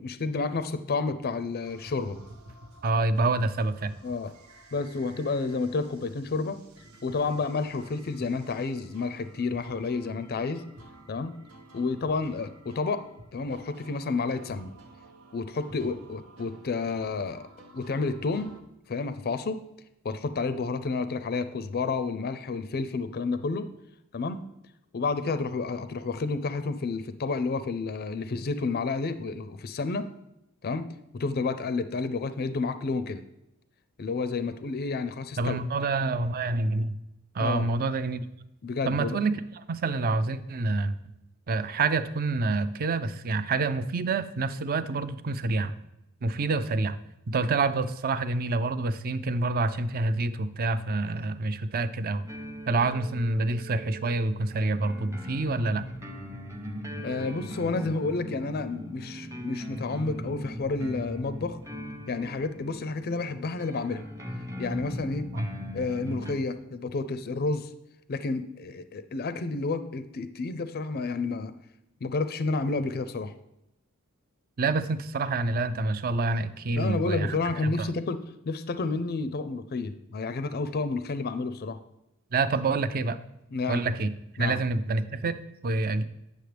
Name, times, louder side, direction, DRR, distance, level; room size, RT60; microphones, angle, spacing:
voice 1, 0.0-2.2 4.0-4.3 4.7-6.6 7.0-10.6 11.1-11.3 11.7-13.0 13.3-14.7 15.3-17.5 17.7-18.6 18.9-19.6 20.0-23.7 24.1-24.5 24.9-30.1 30.6-33.2 34.0-35.6 37.4-37.7 38.6-39.2 57.0-61.6 62.1-64.0 64.6-65.2 65.7-67.7 68.1-71.5 72.0-73.3 76.8-81.8 83.5-83.8 84.4-84.6, left 3 dB, 45° left, 11 dB, 0.4 m, -30 dB
sound 1, 1.6-18.6, right 1 dB, 75° right, 0.9 m, -51 dB
voice 2, 2.8-3.9 35.4-36.9 37.3-38.2 38.9-39.3 39.7-41.0 41.5-45.7 46.2-47.0 47.3-52.2 52.7-55.8 65.3-65.5 74.6-77.3 77.6-77.9 82.3-83.2 83.7-84.1 84.4-86.0, right 3 dB, 45° right, 12 dB, 0.4 m, -27 dB
sound 2, 52.2-66.3, equal, 15° right, 0.8 m, -39 dB
9.3 x 6.5 x 3.3 m, 0.86 s
head